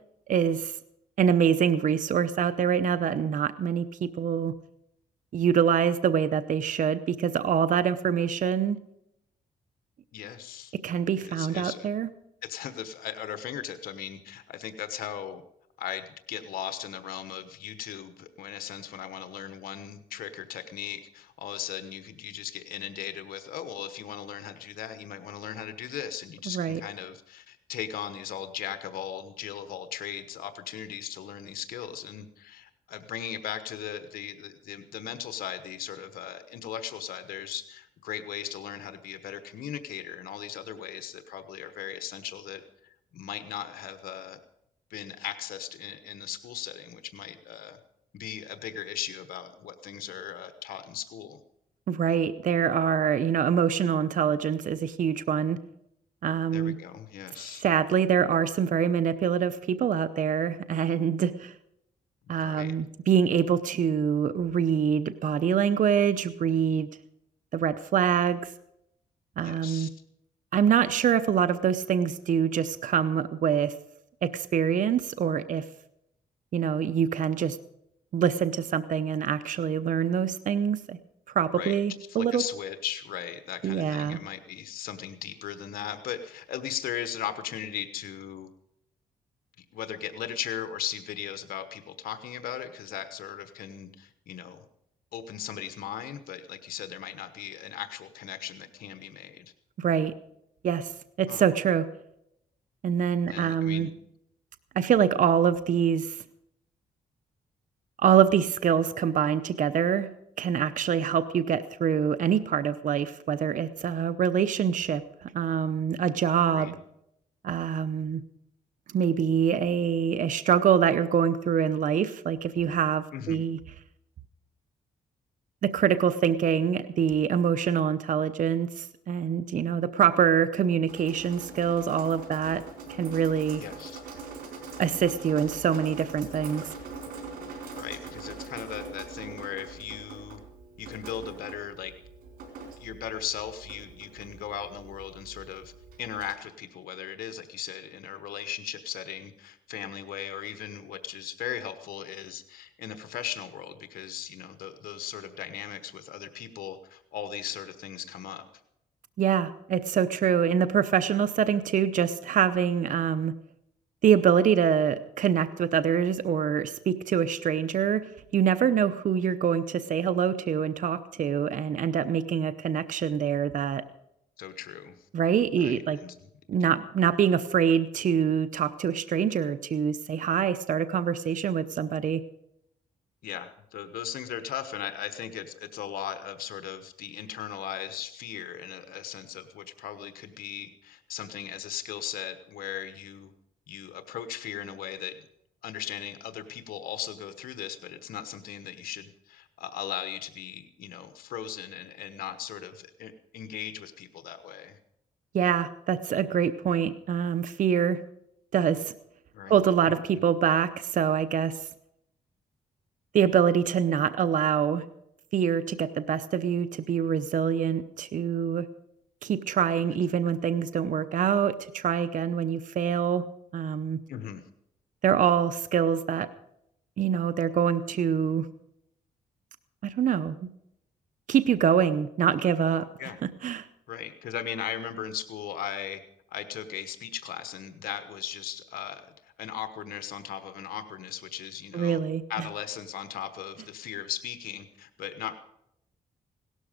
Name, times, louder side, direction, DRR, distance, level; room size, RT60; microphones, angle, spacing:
voice 1, 0.3-0.8 1.2-4.5 5.3-8.8 10.8-12.1 26.5-26.8 51.9-55.6 56.2-56.8 57.4-61.5 62.3-66.9 67.5-68.5 69.4-69.9 70.5-73.8 74.2-75.7 76.5-77.6 78.1-81.0 81.3-82.4 83.6-84.2 99.8-100.1 100.6-100.9 101.2-101.9 102.8-103.9 104.7-106.2 108.0-110.1 110.4-116.7 117.4-118.2 118.9-123.6 125.6-132.6 132.9-133.6 134.8-136.7 159.2-163.3 164.0-173.8 175.1-176.0 176.5-182.2 205.3-208.0 208.5-208.9 209.5-211.7 213.1-214.8 215.3-218.7 219.2-223.3 223.5-224.0 225.0-226.3 227.0-228.5 229.8-230.4 231.3-232.9 233.2-233.7 241.7-242.2, right 8 dB, 65° right, 12 dB, 0.8 m, -25 dB
voice 2, 10.1-10.7 11.2-11.9 12.4-15.4 15.8-44.4 44.9-47.8 48.1-51.4 56.5-57.6 62.4-62.7 69.4-69.9 81.5-81.8 82.1-88.5 89.6-94.7 95.1-99.5 101.3-101.4 103.3-103.9 116.5-116.7 123.1-123.4 133.6-134.0 137.8-140.4 140.8-141.9 142.8-145.7 146.0-158.4 174.4-175.0 175.6-176.1 183.2-193.3 193.7-195.2 195.6-204.8 209.3-209.6 209.8-209.9 224.1-224.4 233.0-233.2 233.9-236.0 236.3-242.0 242.3-245.3, left 10 dB, 85° left, 10 dB, 1.2 m, -38 dB
Drip, 130.9-146.3, right 4 dB, 90° right, 4.6 m, -43 dB
17.5 x 13.0 x 5.1 m, 0.77 s
cardioid pair, 80°, 15 cm